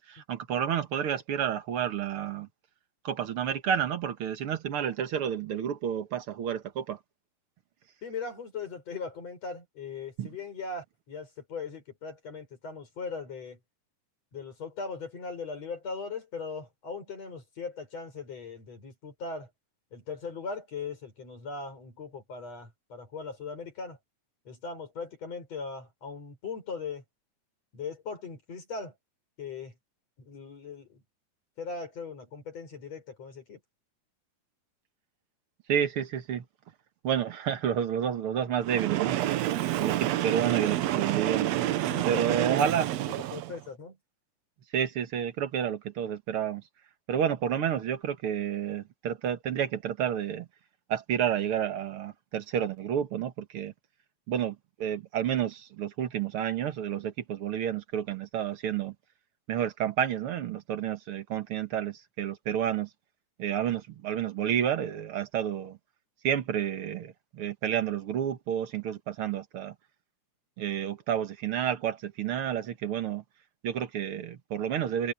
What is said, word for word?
aunque por lo menos podría aspirar a jugar la Copa Sudamericana, ¿no? Porque si no estoy mal, el tercero del, del grupo pasa a jugar esta Copa. Sí, mira, justo eso te iba a comentar. Eh, si bien ya, ya se puede decir que prácticamente estamos fuera de, de los octavos de final de la Libertadores, pero aún tenemos cierta chance de, de disputar el tercer lugar, que es el que nos da un cupo para, para jugar la Sudamericana. Estamos prácticamente a, a un punto de, de Sporting Cristal, que será, creo, una competencia directa con ese equipo. Sí, sí, sí, sí. Bueno, los, los, dos, los dos más débiles, ¿no? El equipo peruano y el boliviano. Pero ojalá. Sorpresas, ¿no? Sí, sí, sí, creo que era lo que todos esperábamos. Pero bueno, por lo menos yo creo que trata, tendría que tratar de aspirar a llegar a tercero del grupo, ¿no? Porque, bueno, eh, al menos los últimos años, los equipos bolivianos creo que han estado haciendo mejores campañas, ¿no? En los torneos eh, continentales que los peruanos. Eh, al menos, al menos Bolívar eh, ha estado siempre eh, peleando los grupos, incluso pasando hasta eh, octavos de final, cuartos de final, así que bueno, yo creo que por lo menos debería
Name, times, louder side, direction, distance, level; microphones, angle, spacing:
voice 1, 0.1-2.5 3.0-7.0 10.2-10.3 35.7-36.5 37.0-39.2 39.8-41.5 42.1-42.9 44.7-46.6 47.1-50.5 50.9-53.7 54.3-58.9 59.5-62.9 63.4-65.8 66.2-69.8 70.6-73.2 73.6-75.1, right 9 dB, 50° right, 2.0 m, -30 dB
voice 2, 8.0-13.6 14.3-19.5 19.9-24.0 24.4-27.0 27.7-28.9 29.4-29.7 30.2-31.0 31.6-33.6 41.9-42.7 43.0-44.0, left 4 dB, 55° left, 6.8 m, -39 dB
Train, 38.6-43.6, right 14 dB, 70° right, 1.8 m, -28 dB
omnidirectional pair, 3.6 m